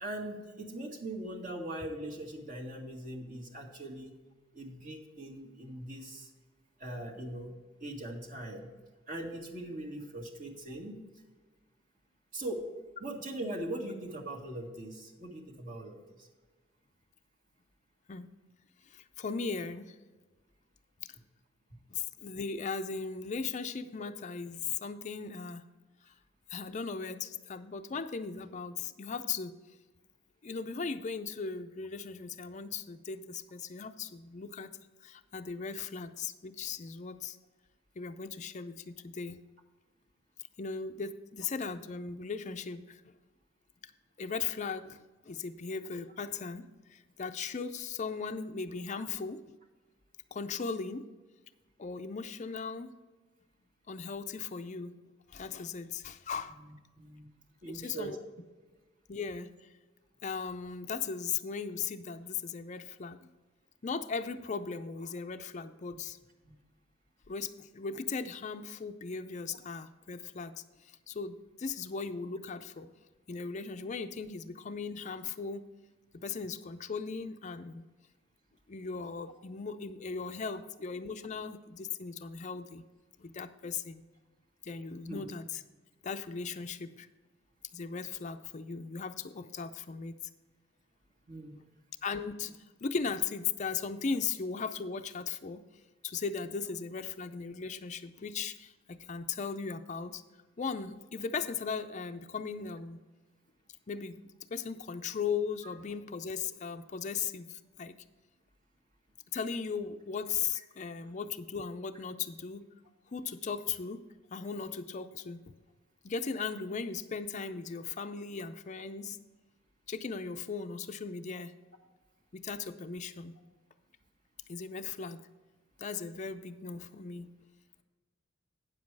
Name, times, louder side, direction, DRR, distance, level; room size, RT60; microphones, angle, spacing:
voice 1, 0.0-4.1 4.5-6.3 6.8-8.7 9.1-11.0 12.3-12.6 13.0-16.3 21.7-21.8 49.0-49.1 57.0-57.3 57.6-58.1 66.4-66.5 85.1-85.3 91.3-91.6 105.6-105.7, right 1 dB, 45° right, -2 dB, 1.7 m, -41 dB
voice 2, 18.9-20.0 21.9-25.6 26.0-26.1 26.5-29.6 30.4-34.7 35.0-37.4 38.0-39.4 40.6-43.1 44.2-49.6 50.3-51.1 51.8-52.9 53.9-54.9 55.3-56.6 57.7-58.2 59.1-59.7 60.2-63.2 63.8-66.2 67.3-70.5 70.8-72.9 73.3-75.6 76.1-77.8 78.7-82.8 83.2-84.0 84.6-85.6 86.0-87.1 87.7-90.1 92.0-95.6 96.0-100.2 100.6-103.0 103.9-104.2 104.5-108.0 109.3-112.6 113.1-115.5 116.0-119.2 119.9-121.5 122.3-123.3 124.5-125.2 125.8-127.3, left 5 dB, 40° left, 8 dB, 0.5 m, -38 dB
9.3 x 7.4 x 4.7 m, 1.3 s
head